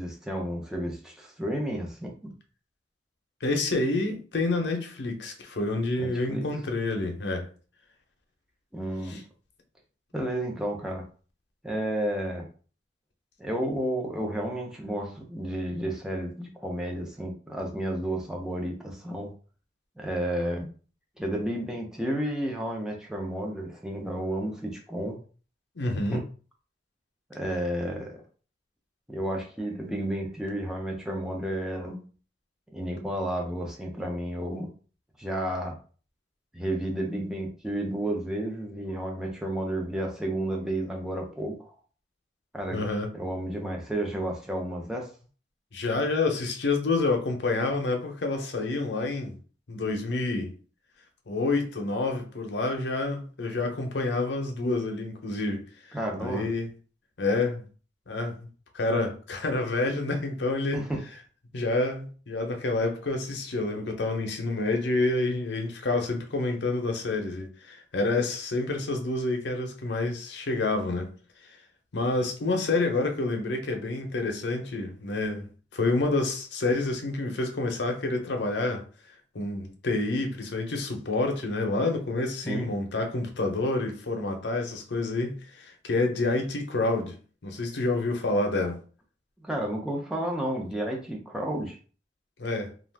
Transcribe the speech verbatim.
Vocês têm algum serviço de streaming assim? Esse aí tem na Netflix, que foi onde eu Netflix? encontrei ali. É. Hum, beleza, então, cara. É, eu, eu realmente gosto de, de séries de comédia, assim. As minhas duas favoritas são é, que é The Big Bang Theory e How I Met Your Mother, assim. Eu amo sitcom. Uhum. Eu acho que The Big Bang Theory e How I Met Your Mother é inigualável, assim, pra mim. Eu já revi The Big Bang Theory duas vezes e How I Met Your Mother vi a segunda vez agora há pouco. Cara, Uhum. eu amo demais. Você já chegou a assistir algumas dessas? Já, já assisti as duas, eu acompanhava na época que elas saíam lá em dois mil e oito, dois mil e nove, por lá, eu já, eu já acompanhava as duas ali, inclusive. Caramba! Daí, é, é, o cara, o cara velho, né? Então ele já, já naquela época eu assistia. Eu lembro que eu tava no ensino médio e a a gente ficava sempre comentando das séries. E era essa- sempre essas duas aí que eram as que mais chegavam, né? Mas uma série agora que eu lembrei que é bem interessante, né? Foi uma das séries assim que me fez começar a querer trabalhar com T I, principalmente suporte, né? Lá no começo, assim, Sim. montar computador e formatar essas coisas aí, que é de I T Crowd. Não sei se tu já ouviu falar dela. Cara, nunca ouvi falar não. De I T Crowd? É.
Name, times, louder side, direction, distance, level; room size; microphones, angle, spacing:
voice 1, 0.0-2.3 6.0-6.4 8.7-9.2 10.1-11.0 11.6-12.5 13.4-19.3 20.0-20.7 21.2-25.2 26.1-26.2 27.3-28.2 29.1-32.0 32.7-34.7 35.2-35.8 36.5-41.7 42.5-42.8 43.1-45.1 55.9-56.4 60.7-61.0 82.4-82.7 89.4-91.8, right 1 dB, 5° right, 0.6 m, -31 dB
voice 2, 3.4-7.5 9.1-9.2 25.8-26.2 42.7-43.1 45.7-49.4 49.7-50.5 51.3-55.6 55.9-56.7 57.2-57.6 58.1-58.3 58.7-60.8 61.5-71.1 71.9-75.5 75.7-78.8 79.3-87.2 87.4-88.8 92.4-92.7, left 2 dB, 70° left, 0.6 m, -28 dB
2.4 x 2.3 x 3.3 m
head